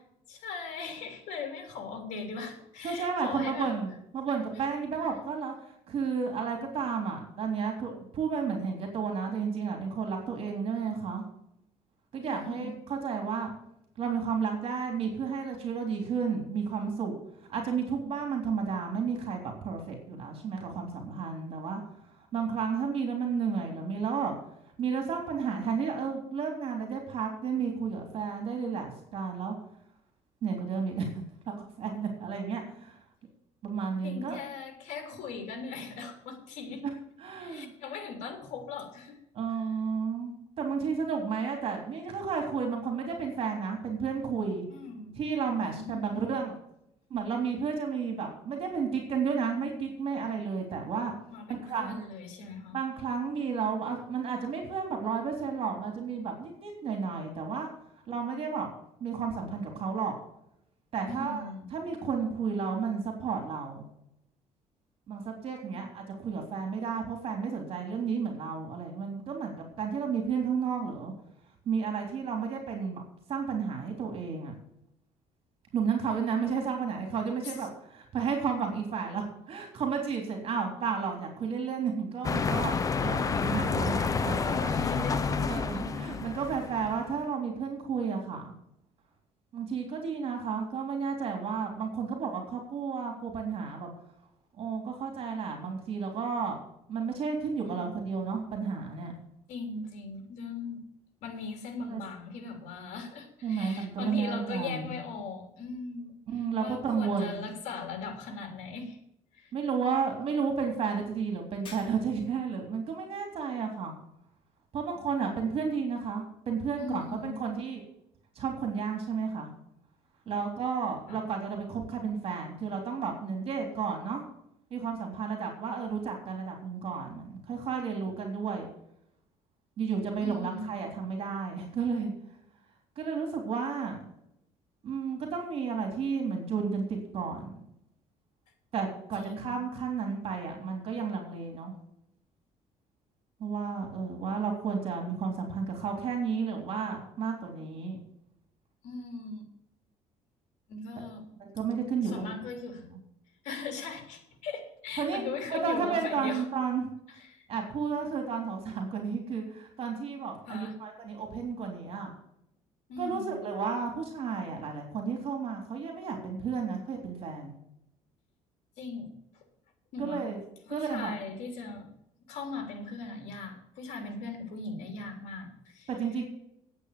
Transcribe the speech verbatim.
ใช่เลยไม่ขอออกเดทดีกว่าใช่ใช่หลายคนมาบ่นขอให้แบบมาบ่นกับแป้งนี่แป้งบอกก็แล้วคืออะไรก็ตามอ่ะตอนเนี้ยคือพูดไปเหมือนเห็นแก่ตัวนะแต่จริงๆอ่ะเป็นคนรักตัวเองด้วยไงคะก็อยากให้เข้าใจว่าเรามีความรักได้มีเพื่อให้เราชีวิตเราดีขึ้นมีความสุขอาจจะมีทุกข์บ้างมันธรรมดาไม่มีใครแบบเพอร์เฟกต์อยู่แล้วใช่ไหมกับความสัมพันธ์แต่ว่าบางครั้งถ้ามีแล้วมันเหนื่อยหรือมีแล้วมีแล้วสร้างปัญหาแทนที่เออเลิกงานแล้วได้พักได้มีคุยกับแฟนได้รีแลกซ์กันแล้วเหนื่อยกว่าเดิมอีกแล้วก็แฟนอะไรเงี้ยประมาณนี้ก็แค่แค่คุยก็เหนื่อยแล้วบางทียังไม่ถึงต้นคบหรอกเออแต่บางทีสนุกไหมอะแต่นี่ก็เคยคุยบางคนไม่ได้เป็นแฟนนะเป็นเพื่อนคุยที่เราแมทช์กันบางเรื่องเหมือนเรามีเพื่อจะมีแบบไม่ได้เป็นกิ๊กกันด้วยนะไม่กิ๊กไม่อะไรเลยแต่ว่าบางครั้งเลยใช่ไหมคะบางครั้งมีเรามันอาจจะไม่เพื่อนแบบร้อยเปอร์เซ็นต์หรอกอาจจะมีแบบนิดๆหน่อยๆแต่ว่าเราไม่ได้แบบมีความสัมพันธ์กับเขาหรอกแต่ถ้าถ้ามีคนคุยเรามันซัพพอร์ตเราบาง subject เนี้ยอาจจะคุยกับแฟนไม่ได้เพราะแฟนไม่สนใจเรื่องนี้เหมือนเราอะไรมันก็เหมือนกับการที่เรามีเพื่อนข้างนอกหรือมีอะไรที่เราไม่ได้เป็นแบบสร้างปัญหาให้ตัวเองอะหนุ่มทั้งเขาด้วยนะไม่ใช่สร้างปัญหาให้เขาจะไม่ใช่แบบไปให้ความหวังอีกฝ่ายแล้วเขามาจีบเสร็จอ้าวเปล่าหรอกอยากคุยเล่นๆหนึ่งก็มันก็แฟร์ๆว่าถ้าเรามีเพื่อนคุยอะค่ะบางทีก็ดีนะคะก็ไม่แน่ใจว่าบางคนก็บอกว่าเขากลัวกลัวปัญหาแบบโอ้ก็เข้าใจแหละบางทีเราก็มันไม่ใช่ขึ้นอยู่กับเราคนเดียวเนาะปัญหาเนี่ยจริงจริงเรื่องมันมีเส้นบางๆที่แบบว่าบางทีเราก็แยกไม่ออกเราก็กังวลจะรักษาระดับขนาดไหนไม่รู้ว่าไม่รู้ว่าเป็นแฟนเราจะดีหรือเป็นแฟนเราจะไม่ได้หรือมันก็ไม่แน่ใจอะค่ะเพราะบางคนอะเป็นเพื่อนดีนะคะเป็นเพื่อนก่อนเพราะเป็นคนที่ชอบคนยากใช่ไหมคะแล้วก็เราก่อนจะเราไปคบใครเป็นแฟนคือเราต้องแบบหนึ่งเดทก่อนเนาะมีความสัมพันธ์ระดับว่าเออรู้จักกันระดับหนึ่งก่อนค่อยๆเรียนรู้กันด้วยอยู่ๆจะไปหลงรักใครอะทำไม่ได้ก็เลยก็เลยรู้สึกว่าอืมก็ต้องมีอะไรที่เหมือนจูนกันติดก่อนแต่ก่อนจะข้ามขั้นนั้นไปอ่ะมันก็ยังลังเลเนาะว่าเออว่าเราควรจะมีความสัมพันธ์กับเขาแค่นี้หรือว่ามากกว่านี้อืมก็มันก็ไม่ได้ขึ้นอยู่ส่วนมากก็อยู่ใช่คราวนี้ตอนถ้าเป็นตอนตอนแอบพูดก็คือตอนสองสามกว่านี้คือตอนที่บอกอายุน้อยกว่านี้โอเพนกว่านี้อ่ะก็รู้สึกเลยว่าผู้ชายอ่ะหลายๆคนที่เข้ามาเขายังไม่อยากเป็นเพื่อนนะเขาอยากเป็นแฟนจริงก็เลยผู้ชายที่จะเข้ามาเป็นเพื่อนอะยากผู้ชายเป็นเพื่อนกับผู้หญิงได้ยากมากแต่จริง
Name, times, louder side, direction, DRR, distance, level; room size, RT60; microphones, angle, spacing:
voice 1, 0.3-3.9 4.5-4.6 12.2-12.8 34.0-36.8 37.4-39.2 39.5-39.7 44.7-45.2 45.6-46.4 51.3-52.8 61.1-61.7 65.7-65.8 76.5-76.6 77.4-77.6 84.2-86.2 97.6-98.2 99.5-100.8 101.2-106.1 106.6-109.0 109.3-109.5 116.8-117.3 120.3-120.4 121.1-121.2 130.2-130.9 139.2-139.6 148.8-149.5 150.7-151.3 152.0-152.9 153.4-156.5 157.1-157.5 160.4-160.8 162.9-163.4 168.8-169.5 169.9-170.3 170.7-171.9 172.3-175.9 176.2-176.3, left 4 dB, 75° left, 4 dB, 3.3 m, -39 dB
voice 2, 2.8-11.3 12.1-13.5 14.0-17.1 17.5-21.8 22.3-24.4 24.8-29.6 30.4-33.0 33.6-34.4 36.7-36.8 37.2-37.7 39.3-44.7 45.2-46.6 47.1-51.1 51.5-52.0 52.7-57.7 58.1-58.7 59.0-60.1 60.9-63.8 65.1-71.1 71.7-73.0 73.3-74.6 75.7-82.8 83.0-84.7 85.5-88.5 89.5-93.9 94.6-96.6 96.9-99.1 101.8-102.0 103.4-104.9 106.3-107.5 109.5-113.9 114.7-117.8 118.4-119.5 120.3-124.3 124.7-128.7 129.8-132.1 133.0-134.0 134.8-137.6 138.7-141.7 143.4-148.0 151.4-152.3 155.0-155.2 155.5-156.9 157.5-162.1 163.0-167.5 170.0-170.4 170.7-171.1 175.9-176.2, right 6 dB, 55° right, 3 dB, 3.5 m, -32 dB
sound 1, 82.2-87.2, left 5 dB, 30° left, 0.7 m, -29 dB
Shatter, 111.6-112.4, left 4 dB, 45° left, 4.3 m, -48 dB
10.0 x 8.8 x 6.8 m, 0.76 s
cardioid pair, 115°, 12 cm